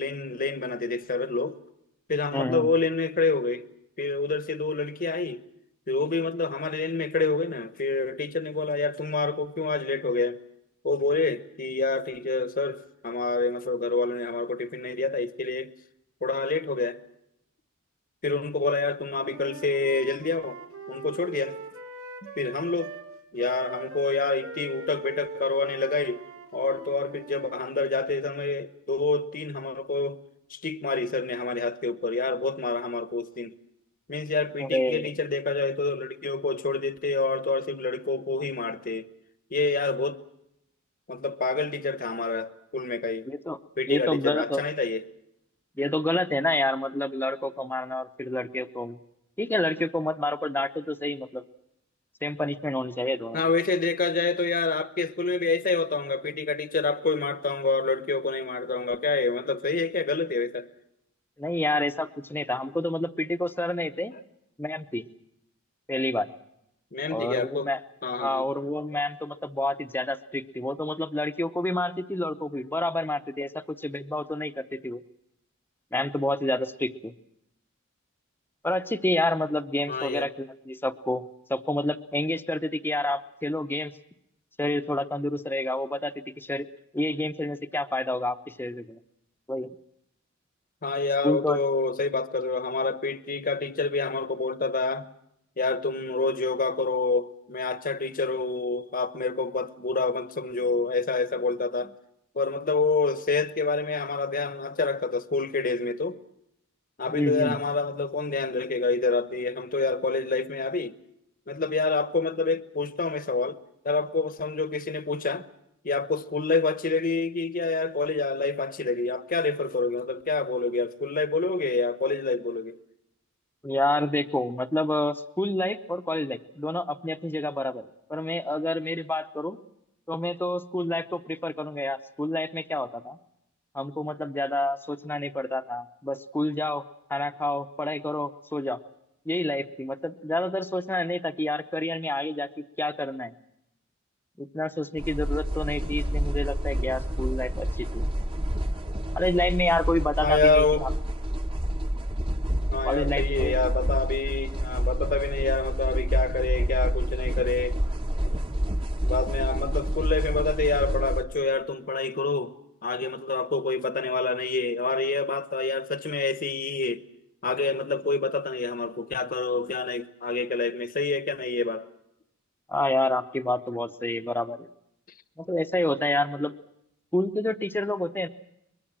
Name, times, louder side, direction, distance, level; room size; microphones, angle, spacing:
voice 1, 0.0-1.6 2.1-3.7 4.0-5.4 5.9-10.4 10.8-15.7 16.2-17.0 18.2-20.6 20.9-21.6 22.2-22.9 23.3-26.2 26.5-30.2 30.5-33.5 34.1-39.1 39.5-40.2 41.1-43.3 43.8-45.0 53.3-60.7 66.9-67.7 68.0-68.4 79.9-80.3 90.8-95.1 95.6-101.9 102.3-106.2 107.0-111.0 111.5-113.6 113.8-115.5 115.8-122.8 150.2-150.9 152.7-157.8 158.2-158.3 159.0-162.5 162.8-167.0 167.4-171.9, left 3 dB, 45° left, 1.1 m, -27 dB
voice 2, 2.3-2.7 34.6-35.1 43.3-43.6 43.9-44.6 45.8-49.0 49.4-51.4 52.2-53.4 61.4-64.1 64.6-65.0 65.9-66.3 67.1-67.8 68.2-75.0 75.9-77.1 78.6-81.2 81.5-83.9 84.6-86.7 86.9-89.0 89.5-89.8 91.2-91.6 107.1-107.6 123.6-129.6 130.1-133.2 133.7-136.8 137.1-138.8 139.3-143.3 144.4-148.0 149.2-150.9 152.8-153.5 172.7-174.7 175.4-176.5 177.1-178.3, left 1 dB, 10° left, 0.9 m, -28 dB
Wind instrument woodwind instrument, 19.2-23.1 23.4-27.6, right 3 dB, 85° right, 4.3 m, -41 dB
sound 1, 145.0-161.2, equal, 25° right, 1.2 m, -28 dB
23.5 x 21.0 x 7.5 m
head